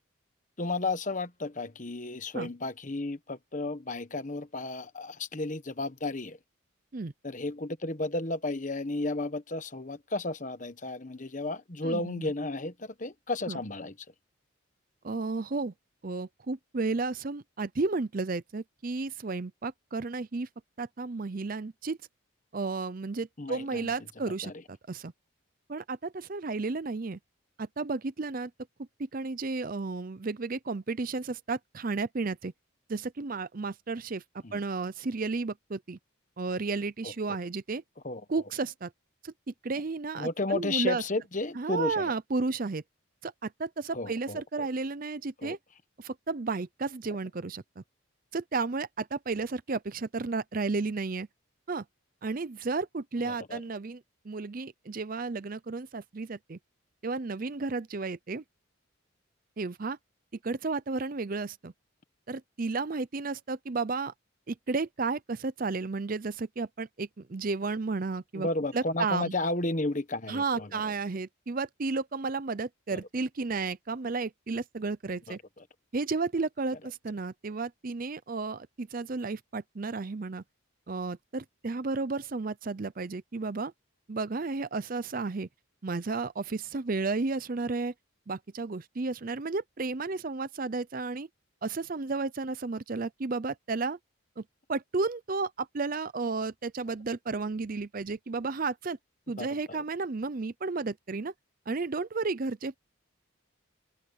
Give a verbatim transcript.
तुम्हाला असं वाटतं का, की हां. स्वयंपाक ही फक्त बायकांवर पा असलेली जबाबदारी आहे. हं. तर हे कुठेतरी बदललं पाहिजे आणि याबाबतचा संवाद कसा साधायचा आणि म्हणजे जेव्हा हं, जुळवून हं. घेणं आहे, तर ते कसं हां. सांभाळायचं? अ, हो. अ, खूप वेळेला असं आधी म्हटलं जायचं, की स्वयंपाक करणं ही फक्त आता महिलांचीच अ, म्हणजे तो महिलांची महिलाच करू जबाबदारी. शकतात असं. पण आता तसं राहिलेलं नाहीये. आता बघितलं ना, तर खूप ठिकाणी जे अ, वेगवेगळे कॉम्पिटिशन्स असतात खाण्यापिण्याचे. जसं की मा मास्टर शेफ हं. आपण अ, सीरियलही बघतो ती अ, रिएलिटी हो, शो हो. आहे जिथे हो, हो. कुक्स असतात. तर तिकडेही ना आजकाल मोठे-मोठे मुलं शेफ्स आहेत, असतात जे पुरुष आहेत. हां, पुरुष आहेत. तर आता तसं हो, हो, पहिल्यासारखं हो. राहिलेलं नाही जिथे हो. फक्त बायकाच जेवण करू शकतात. तर त्यामुळे आता पहिल्यासारखी अपेक्षा तर रा राहिलेली नाहीये. हां. आणि जर कुठल्या आता बरोबर. नवीन मुलगी जेव्हा लग्न करून सासरी जाते, तेव्हा नवीन घरात जेव्हा येते तेव्हा तिकडचं वातावरण वेगळं असतं. तर तिला माहिती नसतं, की बाबा इकडे काय कसं चालेल? म्हणजे जसं की आपण एक जेवण म्हणा किंवा बरोबर. कुठलं काम कोणाकोणाच्या आवडी-निवडी काय आहेत हां, वगैरे. काय आहेत? किंवा ती लोकं मला मदत करतील बरोबर. की नाही? का मला एकटीलाच सगळं करायचंय? बरोबर. हे जेव्हा तिला कळत खरं नसतं ना, तेव्हा तिने अ, तिचा जो लाईफ पार्टनर आहे म्हणा, अ, तर त्याबरोबर संवाद साधला पाहिजे, की "बाबा, बघा हे असं-असं आहे. माझा ऑफिसचा वेळही असणार आहे, बाकीच्या गोष्टीही असणार." म्हणजे प्रेमाने संवाद साधायचा आणि असं समजावायचं ना समोरच्याला, की बाबा त्याला अ, पटवून तो आपल्याला अ, त्याच्याबद्दल परवानगी दिली पाहिजे, की "बाबा हां, चल तुझं हे बरोबर. काम आहे ना, मग मी पण मदत करीन हां आणि डोंट वरी घरचे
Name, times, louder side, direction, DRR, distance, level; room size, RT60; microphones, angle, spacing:
voice 1, 0.6-6.4 7.2-13.9 23.4-23.9 24.4-24.5 34.4-34.6 37.0-37.1 38.0-38.2 40.2-42.1 43.9-44.7 45.4-45.6 53.2-53.6 68.3-70.9 72.9-73.0 75.3-75.6 99.4-99.8, left 2 dB, 35° left, 1.1 m, -33 dB
voice 2, 11.8-12.3 13.5-13.6 15.0-15.7 16.0-20.5 20.8-22.0 22.5-25.1 25.7-27.2 27.6-28.5 28.8-32.5 32.9-34.2 34.5-36.0 36.4-37.8 38.3-38.9 39.2-41.0 41.6-42.8 43.2-45.6 46.0-47.8 48.3-51.3 51.7-51.8 52.2-56.6 57.0-58.4 59.6-60.0 60.4-61.7 62.3-64.1 64.5-68.5 68.7-69.3 70.3-75.4 75.9-80.4 80.9-83.7 84.1-85.5 85.8-87.9 88.3-91.3 91.6-94.0 94.4-94.5 94.7-99.0 99.3-101.3 101.7-102.8, right 3 dB, 40° right, 0.5 m, -33 dB
open air
head